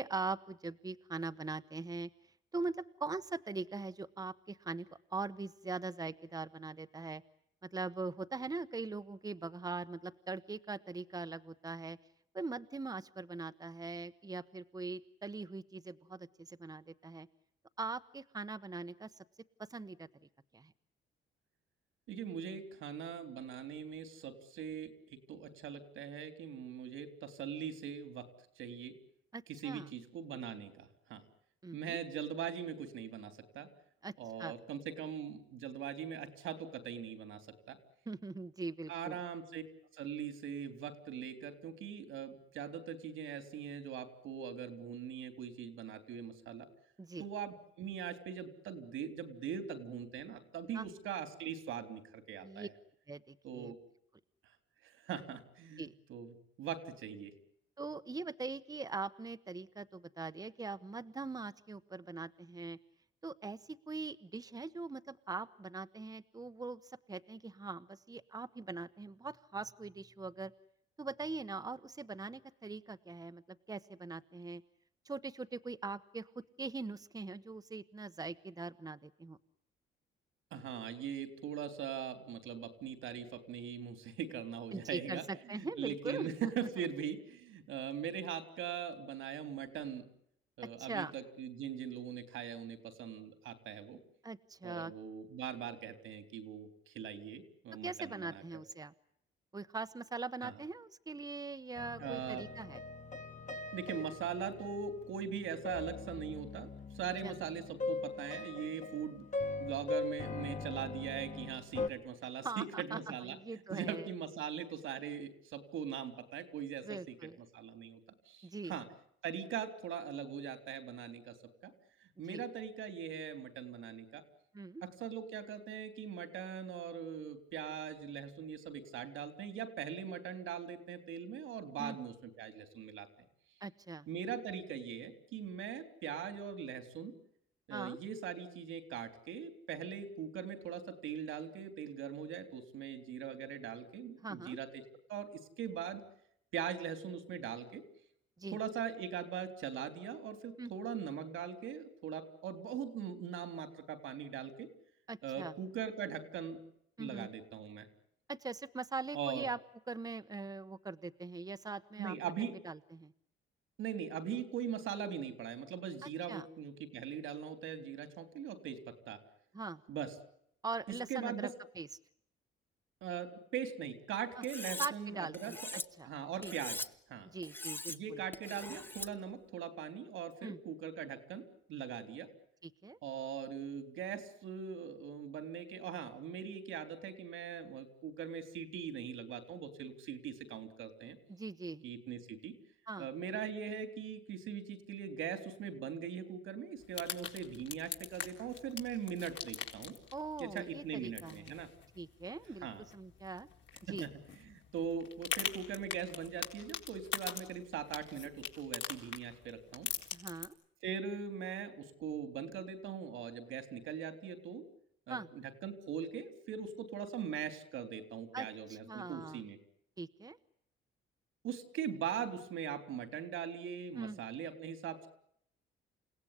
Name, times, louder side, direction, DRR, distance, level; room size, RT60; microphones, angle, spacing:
voice 1, 0.0-2.1 2.5-4.9 5.1-7.2 7.6-12.0 12.3-17.3 17.8-19.2 19.7-20.1 20.5-20.7 29.3-29.9 31.6-32.0 34.0-34.1 34.4-34.5 38.1-39.2 47.0-47.3 50.7-50.9 52.4-52.7 53.1-53.7 55.8-55.9 57.8-62.8 63.2-70.5 71.0-74.6 75.0-76.3 76.6-79.4 84.7-86.3 90.8-91.1 94.2-94.9 97.8-98.9 99.5-102.8 107.2-107.3 112.4-114.1 116.8-117.4 118.4-118.7 122.2-122.4 124.5-124.8 131.8-132.0 133.6-134.1 137.7-138.0 144.2-144.6 148.4-148.6 150.6-150.7 155.1-155.5 157.0-157.3 158.3-159.6 159.9-163.1 166.0-166.5 169.5-169.8 170.6-171.5 171.8-171.9 174.3-174.4 174.8-176.1 176.4-176.5 177.3-178.2 180.4-180.6 182.6-183.0 191.3-191.8 192.9-193.1 200.1-201.7 202.0-202.7 202.9-203.5 203.8-204.1 210.1-210.5 215.1-215.3 218.3-219.4 220.0-220.4 224.0-224.2, right 3 dB, 20° right, 10 dB, 1.0 m, -42 dB
voice 2, 22.1-24.9 25.3-28.3 28.6-28.9 29.5-31.2 31.7-33.7 34.2-37.4 37.7-37.8 38.9-39.6 39.9-46.7 47.2-52.7 53.4-53.8 54.8-57.3 80.5-90.0 90.6-94.0 94.6-98.6 100.4-100.5 102.0-102.4 103.7-109.3 109.6-117.2 117.5-118.0 118.3-118.9 119.2-121.4 121.6-121.7 122.2-124.2 124.8-133.1 134.1-137.1 137.7-144.8 145.1-146.0 146.5-147.8 148.5-154.7 155.2-156.6 157.0-157.9 159.1-159.5 162.0-162.5 163.8-169.2 169.9-170.2 170.9-171.5 173.0-176.8 177.1-177.3 177.9-181.4 181.7-182.3 183.0-191.2 191.8-192.6 193.0-199.9 200.4-201.7 202.6-202.8 203.9-204.1 204.4-209.9 210.8-214.6 215.1-219.6 221.4-225.1, right 8 dB, 85° right, 9 dB, 3.5 m, -41 dB
sound 1, 101.8-111.9, left 3 dB, 40° left, 2.0 m, -41 dB
Cutlery silverware, 174.4-174.9 175.3-175.8 176.4-176.9 177.4-178.0 178.3-179.1, left 1 dB, 10° left, 1.2 m, -41 dB
candy wrapper, 196.8-210.5, left 8 dB, 65° left, 4.1 m, -44 dB
29.0 x 17.0 x 9.9 m, 0.73 s
cardioid pair, 90°, 20 cm